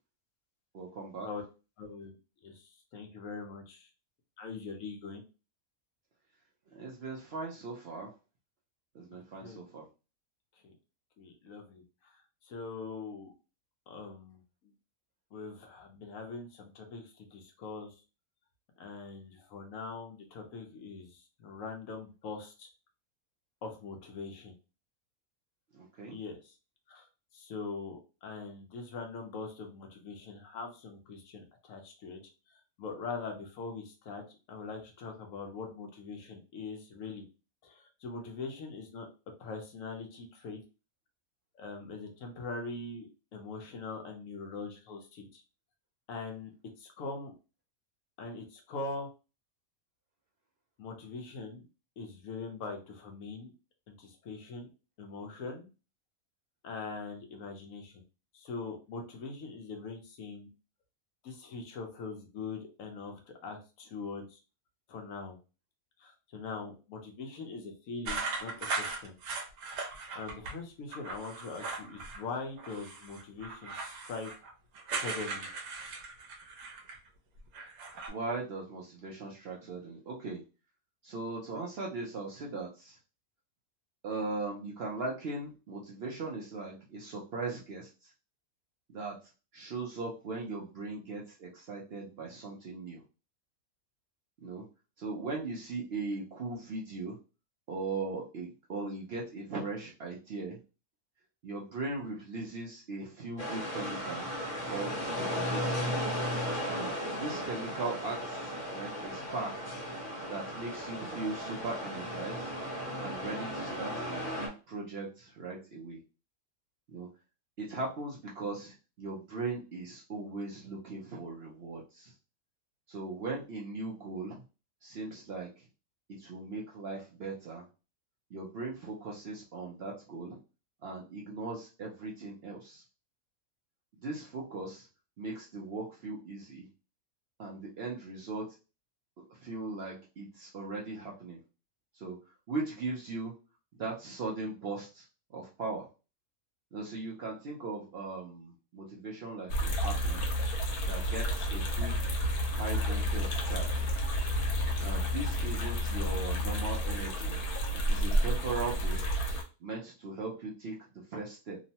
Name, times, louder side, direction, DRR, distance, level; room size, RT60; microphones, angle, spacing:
voice 1, 0.7-1.3 6.7-8.1 8.9-9.8 25.7-26.2 78.1-80.4 81.0-83.0 84.0-88.1 88.9-89.2 89.5-93.0 94.4-94.6 95.0-97.2 97.7-100.6 101.4-104.3 104.6-105.7 106.6-109.7 110.3-112.5 113.0-116.0 116.9-117.1 117.6-122.1 122.9-124.4 124.8-125.7 126.2-127.6 128.3-130.4 130.8-132.8 134.0-134.9 135.2-136.7 137.4-138.4 139.3-141.4 141.9-142.2 142.5-143.3 143.7-145.9 146.7-150.2 150.8-152.1 152.5-153.9 154.8-157.4 157.8-159.2 159.6-161.6, right 3 dB, 60° right, -2 dB, 0.7 m, -39 dB
voice 2, 1.8-2.2 2.4-3.9 4.4-5.2 9.1-9.6 10.6-10.7 11.2-13.3 13.9-14.4 15.3-17.9 18.8-22.7 23.6-24.5 26.1-26.6 26.9-27.1 27.3-32.2 32.5-37.2 37.6-39.1 39.4-40.6 41.6-45.4 46.1-46.5 46.8-47.3 48.2-49.1 50.8-51.7 52.0-53.5 53.9-54.7 55.0-55.7 56.6-58.0 58.3-60.5 61.2-64.4 64.9-65.4 66.0-69.2 69.8-74.3 74.9-75.5, left 4 dB, 70° left, 3 dB, 1.0 m, -42 dB
sound 1, 68.0-70.5 70.9-72.2 72.6-77.1 77.4-78.1, right 3 dB, 85° right, 1.1 m, -38 dB
sound 2, 103.4-114.5, equal, 35° left, 1.0 m, -36 dB
sound 3, 149.5-159.4, equal, 90° left, 1.2 m, -30 dB
3.0 x 2.1 x 2.7 m, 0.31 s
omnidirectional pair, 1.5 m